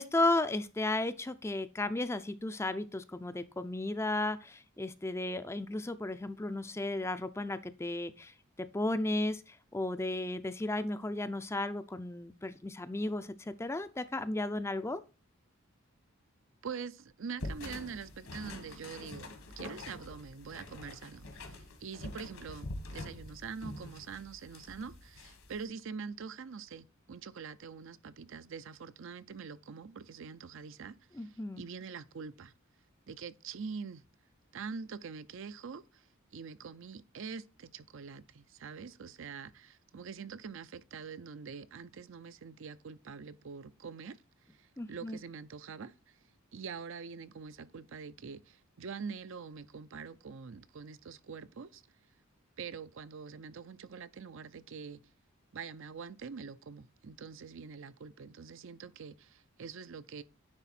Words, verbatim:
Esto, este, ha hecho que cambies así tus hábitos como de comida, este, de o incluso, por ejemplo, no sé, la ropa en la que te te pones, o de decir: "Ay, mejor ya no salgo con per mis amigos", etcétera, ¿te ha cambiado en algo? Pues, me ha cambiado en el aspecto donde yo digo: "Quiero ese abdomen, voy a comer sano". Y sí, por ejemplo, desayuno sano, como sano, ceno sano, pero si se me antoja, no sé, un chocolate o unas papitas, desafortunadamente me lo como porque soy antojadiza, y Ujú. viene la culpa de que, chin, tanto que me quejo y me comí este chocolate, ¿sabes? O sea, como que siento que me ha afectado en donde antes no me sentía culpable por comer lo que Ujú. se me antojaba, y ahora viene como esa culpa de que yo anhelo o me comparo con, con estos cuerpos, pero cuando se me antoja un chocolate, en lugar de que, vaya, me aguante, me lo como. Entonces viene la culpa. Entonces siento que eso es lo que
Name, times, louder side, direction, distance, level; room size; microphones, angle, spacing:
voice 1, 0.0-15.0 31.1-31.6 44.8-45.2, left 2 dB, 10° left, 0.4 m, -34 dB
voice 2, 16.6-19.3 19.6-32.5 33.1-34.0 34.5-36.1 36.3-44.2 44.6-46.2 46.5-51.8 52.6-55.0 55.5-60.2, right 5 dB, 60° right, 0.5 m, -44 dB
sound 1, 17.4-25.6, left 1 dB, 75° left, 1.7 m, -45 dB
9.8 x 3.6 x 4.2 m
head